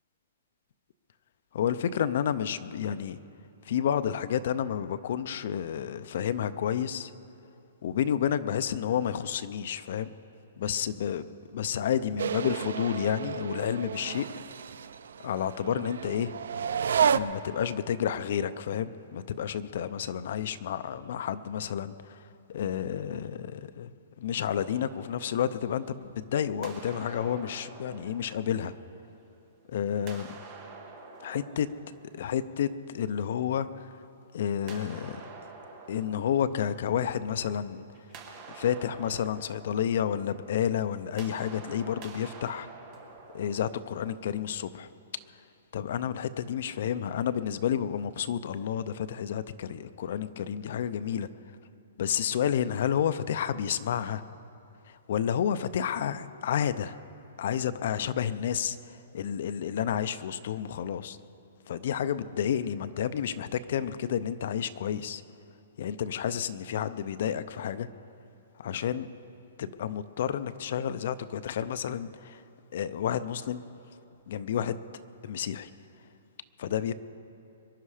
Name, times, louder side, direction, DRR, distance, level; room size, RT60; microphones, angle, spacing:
voice 1, 1.5-3.2 3.6-7.1 7.8-10.1 10.6-14.3 15.2-16.3 17.1-23.9 24.2-28.7 29.7-30.4 31.2-31.7 32.1-33.9 34.3-35.2 35.9-37.8 38.5-42.7 43.3-44.9 45.7-51.3 52.0-54.2 54.9-57.0 57.4-61.2 61.7-65.2 65.8-67.9 68.6-69.1 69.6-72.4 72.7-73.6 74.3-74.8 75.2-75.7 76.6-76.9, left 9 dB, 45° left, 13 dB, 0.5 m, -30 dB
sound 1, 12.2-17.2, right 7 dB, 70° right, 0.4 m, -31 dB
sound 2, 24.6-26.2 26.6-29.4 30.0-32.9 34.7-37.4 37.8-44.5, right 4 dB, 20° right, 1.1 m, -48 dB
23.0 x 11.0 x 4.9 m, 2.8 s
hypercardioid pair, 180°, 0 cm